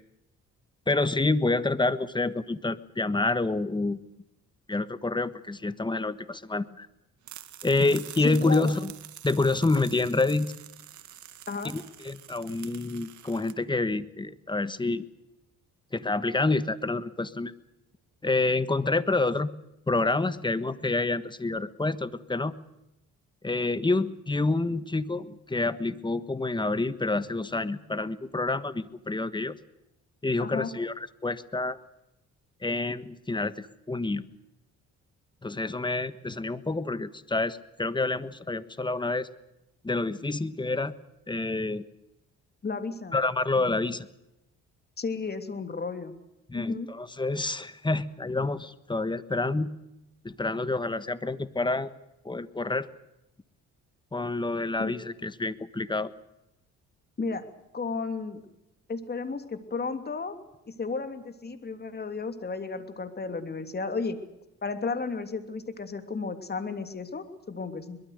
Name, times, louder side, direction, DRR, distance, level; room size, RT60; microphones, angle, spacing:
voice 1, 0.9-4.0 4.7-6.9 7.6-8.9 9.2-10.5 11.7-15.0 15.9-17.5 18.2-19.5 19.9-22.5 23.4-29.6 30.2-30.9 31.2-31.8 32.6-34.2 35.4-39.3 39.8-40.9 41.3-41.8 43.1-44.1 46.5-49.7 50.2-51.9 52.2-52.9 54.1-56.1, left 2 dB, 15° left, 14 dB, 1.4 m, -28 dB
sound 1, 7.2-13.5, right 11 dB, 70° right, 2.0 m, -47 dB
voice 2, 8.2-8.7 11.5-11.7 30.4-30.7 42.6-43.2 43.7-43.8 45.0-46.1 46.5-46.9 54.8-54.9 57.2-57.5 57.7-58.4 58.9-60.4 60.7-64.2 64.6-68.0, left 4 dB, 35° left, 8 dB, 3.0 m, -33 dB
23.5 x 22.0 x 6.6 m, 0.90 s
cardioid pair, 90°, 30 cm